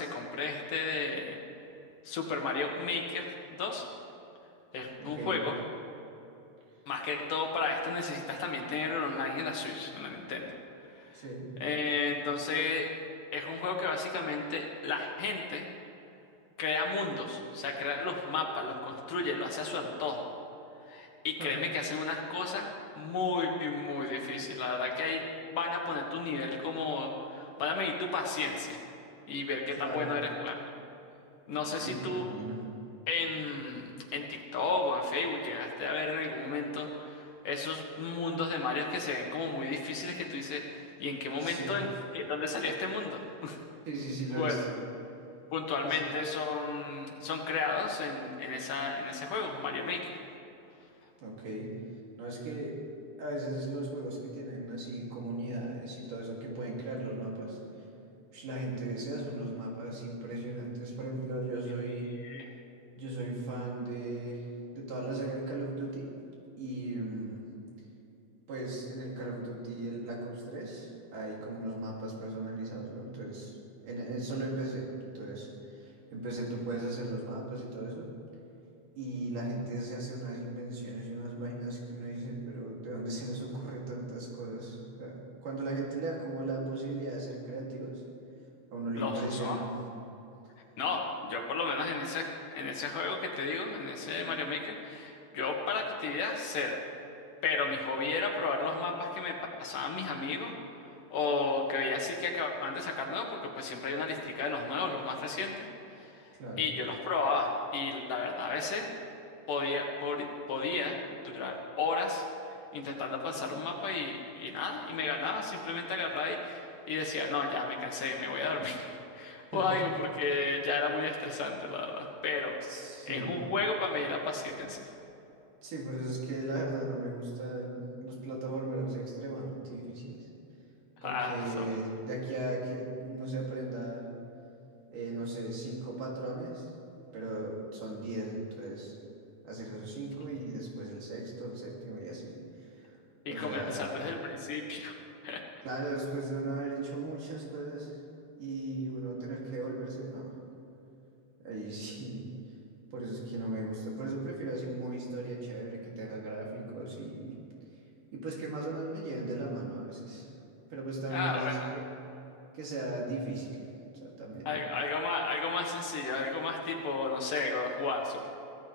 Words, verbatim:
compré este de Super Mario Maker dos. Es un okay. juego. Más que todo para esto necesitas también tener online en la Switch, en la Nintendo. Sí. Eh, entonces es un juego que básicamente la gente crea mundos, o sea, crea los mapas, los construye, lo hace a su antojo. Y créeme okay. que hacen unas cosas muy, muy difíciles. La verdad que ahí van a poner tu nivel como... van a medir tu paciencia y ver qué tan bueno eres jugando. No sé si tú en, en TikTok o en Facebook llegaste a ver en algún momento esos mundos de Mario que se ven como muy difíciles, que tú dices, ¿y en qué momento, sí. en, dónde salió este mundo? Sí, sí, sí. Bueno, puntualmente son, son creados en, en, esa, en ese juego, Mario Maker. Ok, no, es que a veces los juegos que tienen así comunidades y todo eso que pueden crear los mapas, pues la gente desea hacer unos mapas impresionantes. Por ejemplo, yo soy, yo soy fan de, de toda la saga de Call of Duty y pues en el Call of Duty y el Black Ops tres hay como unos mapas personalizados, ¿no? Entonces, en, en, solo empecé, entonces empecé, tú puedes hacer los mapas y todo eso. Y la gente se hace unas invenciones y unas vainas que uno dice, pero ¿de dónde se les ocurren tantas cosas? O sea, cuando la gente le da como la posibilidad de ser creativos, a uno le impresiona. No, yo por lo menos en ese, en ese juego que te digo, en ese Mario Maker, yo para actividad cero. Pero mi hobby era probar los mapas que me pasaban mis amigos o que veía así que acababan de sacar nuevos, porque pues siempre hay una listica de los nuevos, los más recientes. Claro. Y yo los probaba y la verdad a veces podía, podía durar horas intentando pasar un mapa y, y nada, y me ganaba, simplemente agarraba y, y decía, no, ya me cansé, me voy a dormir o algo, porque ya era muy estresante la verdad, pero sí. es un juego para medir la paciencia. Sí, pues es que la verdad no me gustan los plataformas extremadamente difíciles. Ah, eh, de aquí a que no se aprenda Eh, no sé, cinco patrones, pero son diez, entonces hacer esos cinco y después el sexto, el séptimo y así. Y comenzar desde el principio. Claro, después de no haber hecho muchas cosas y uno tener que volverse, no. Ahí sí, por eso es que no me gusta, por eso prefiero así una historia chévere, que tenga gráficos y, y pues que más o menos me lleven de la mano a veces. Pero pues también ah, bueno. que sea difícil. Algo más, algo más sencillo, algo más tipo, no sé, God of War.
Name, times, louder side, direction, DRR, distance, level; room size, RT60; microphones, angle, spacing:
voice 1, 0.0-1.4 2.1-3.8 4.7-5.6 6.9-10.6 10.9-11.2 11.6-12.9 13.3-15.7 16.6-20.3 20.9-22.7 23.0-25.2 25.5-28.8 29.3-30.6 31.5-32.2 33.1-41.9 42.1-43.6 44.3-44.6 45.5-50.1 62.2-62.5 89.0-89.6 90.8-96.8 97.4-100.5 100.9-105.7 106.0-106.2 106.6-108.9 109.5-111.0 111.2-112.3 112.7-118.9 119.1-124.9 131.0-131.7 143.3-144.9 145.2-145.4 161.1-161.7 164.5-168.3, left 4 dB, 85° left, 1 dB, 3.4 m, -33 dB
voice 2, 5.0-5.4 11.1-11.5 21.4-21.5 29.8-30.1 31.6-32.6 41.4-41.8 43.9-44.7 45.9-46.0 51.2-51.7 52.2-52.8 53.2-57.6 58.3-62.1 63.0-64.5 64.7-66.1 66.6-67.4 68.5-73.5 73.8-78.1 79.0-88.0 88.7-89.7 106.4-106.6 119.5-119.8 122.6-123.4 125.6-130.3 131.0-134.1 134.9-136.7 137.1-138.9 139.4-142.9 143.3-143.9 145.6-148.0 148.4-150.4 151.4-152.3 152.9-157.4 158.1-160.3 160.7-161.9 162.5-163.6 164.0-164.5, right 2 dB, 80° right, -3 dB, 4.7 m, -37 dB
24.5 x 17.0 x 3.5 m, 2.9 s
omnidirectional pair, 3.6 m